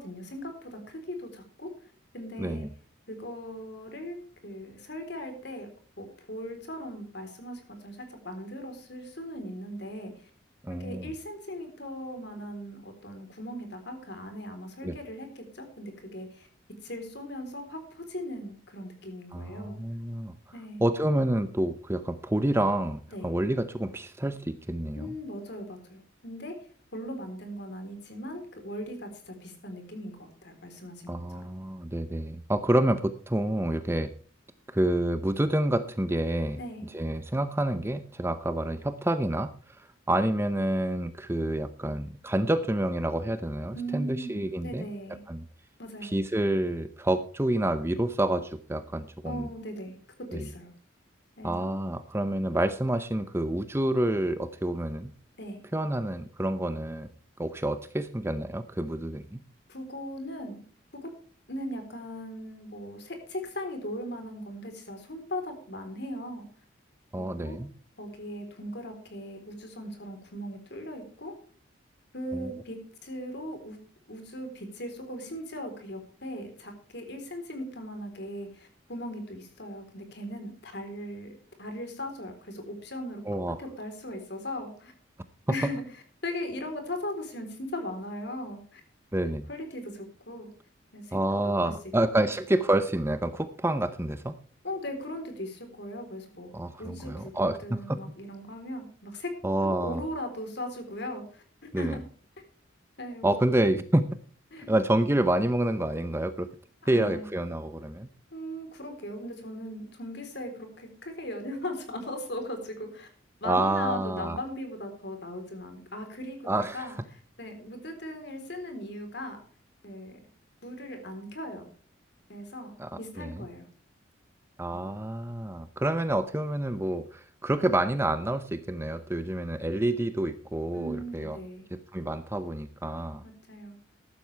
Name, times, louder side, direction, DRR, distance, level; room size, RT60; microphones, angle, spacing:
voice 1, 0.0-1.7 2.1-2.7 3.1-5.7 6.0-10.3 10.8-16.5 16.8-19.8 20.5-20.8 23.1-23.3 24.9-26.5 26.9-31.4 36.6-36.9 43.7-45.2 45.8-46.1 49.2-50.7 51.4-51.7 55.4-55.6 59.7-60.6 61.0-61.1 61.5-66.5 67.2-67.6 68.0-71.3 72.1-73.8 74.1-83.2 83.6-84.9 85.5-85.8 86.2-88.8 89.5-90.5 90.9-91.2 91.4-91.7 92.1-92.3 94.6-96.5 96.8-99.3 99.6-102.0 103.0-103.4 104.5-104.7 106.8-107.3 108.3-113.1 113.4-116.5 116.7-117.0 117.4-119.4 119.8-120.2 120.6-121.6 122.3-123.7 130.7-131.6 133.2-133.8, equal, 55° left, 5 dB, 4.0 m, -38 dB
voice 2, 2.4-2.7 10.6-11.1 14.8-15.0 19.3-20.3 20.8-25.2 31.1-34.1 34.7-36.6 36.9-39.5 40.1-44.9 45.3-45.4 46.0-49.5 50.3-50.5 51.4-55.1 55.7-57.1 57.4-59.4 67.1-67.7 72.3-72.5 83.3-83.6 85.5-85.7 89.1-89.5 91.1-94.4 96.5-98.0 99.4-100.0 101.7-102.0 103.2-104.0 104.7-106.5 106.9-108.1 113.4-114.4 116.5-116.9 122.8-123.5 124.6-131.4 131.7-133.2, right 1 dB, 15° right, 11 dB, 0.7 m, -28 dB
14.0 x 12.0 x 3.4 m, 0.42 s
head